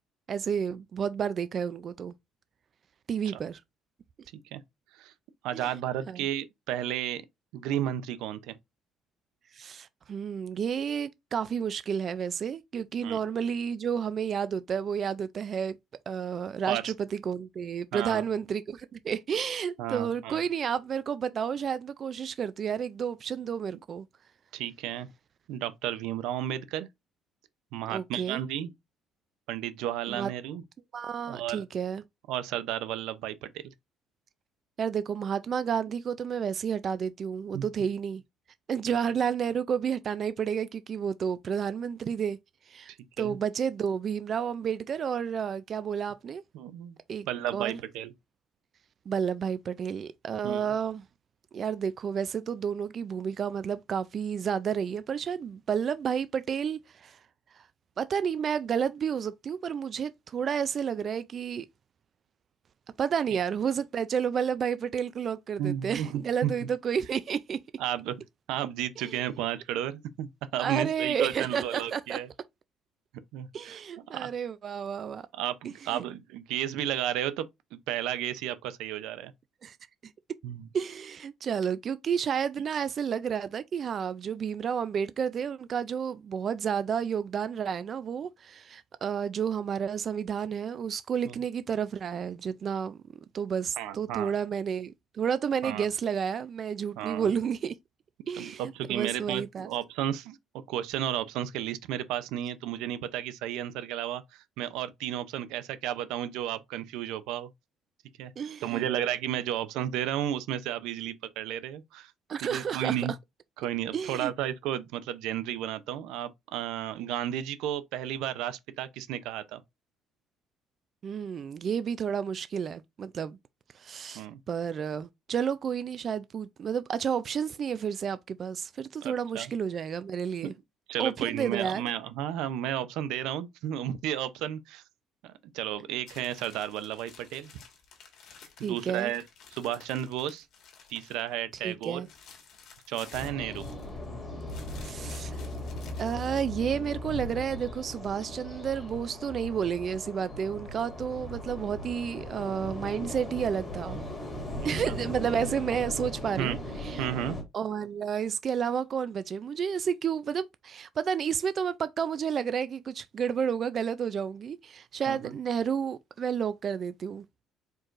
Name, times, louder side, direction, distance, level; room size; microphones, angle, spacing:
voice 1, 0.3-2.1 3.1-3.6 5.5-5.7 6.1-6.2 9.5-15.8 16.1-24.0 27.9-28.4 30.1-30.3 30.9-32.0 34.8-38.2 38.7-42.4 42.7-46.4 47.1-47.3 47.5-47.8 49.1-51.0 51.5-57.2 57.6-57.7 58.0-61.7 63.0-67.6 69.0-69.2 70.6-72.2 73.5-75.2 75.6-76.0 79.6-79.8 80.7-93.0 93.3-97.8 98.3-99.7 108.4-108.9 112.3-113.0 113.9-114.3 121.0-123.4 123.7-130.5 131.0-131.9 138.6-139.1 141.6-142.1 144.8-145.4 146.0-154.0 154.6-157.1 157.5-167.2, right 7 dB, 40° right, 0.3 m, -31 dB
voice 2, 5.4-7.2 7.5-8.6 13.0-13.2 16.7-16.8 17.9-18.2 19.8-20.4 24.5-25.1 25.5-26.9 27.7-28.7 29.5-30.6 31.3-31.6 32.3-33.5 37.5-37.7 43.2-43.4 46.5-47.0 47.2-48.1 50.4-50.7 65.6-66.7 67.8-68.1 68.5-72.3 73.3-73.8 74.1-74.3 75.3-79.3 80.4-80.7 91.2-91.4 93.8-94.3 95.6-95.9 97.0-97.3 98.4-100.4 100.7-107.5 108.2-108.3 108.6-112.1 112.4-113.1 113.6-119.6 124.1-124.4 129.0-129.5 130.4-130.5 130.9-134.8 135.2-137.5 138.6-139.2 139.5-140.5 140.9-142.0 142.9-143.6 154.6-155.0 156.4-156.6 157.0-157.4 165.1-165.3, right 11 dB, 90° right, 0.6 m, -33 dB
sound 1, 136.1-141.3 141.7-144.1 144.4-146.2, left 6 dB, 55° left, 1.6 m, -53 dB
sound 2, 143.1-157.4, left 1 dB, 20° left, 2.3 m, -38 dB
4.6 x 4.5 x 2.5 m
cardioid pair, 140°, 0 cm